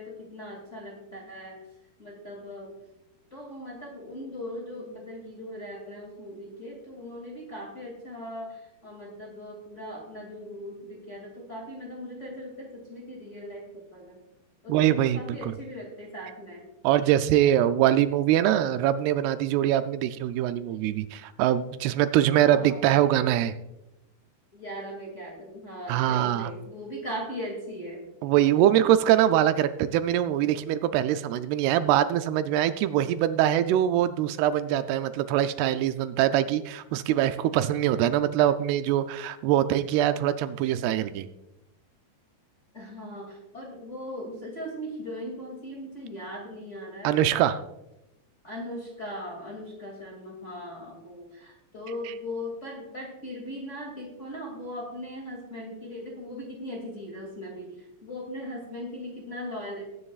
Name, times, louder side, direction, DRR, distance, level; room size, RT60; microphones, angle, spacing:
voice 1, 0.0-1.6 2.0-2.8 3.3-14.2 14.6-16.7 22.3-22.8 24.5-28.1 42.7-47.1 48.4-59.8, equal, 25° left, -2 dB, 1.9 m, -39 dB
voice 2, 14.7-15.5 16.8-23.5 25.9-26.5 28.2-41.3 47.0-47.6, right 12 dB, 85° right, 11 dB, 2.5 m, -23 dB
20.0 x 9.9 x 2.4 m, 0.90 s
omnidirectional pair, 4.6 m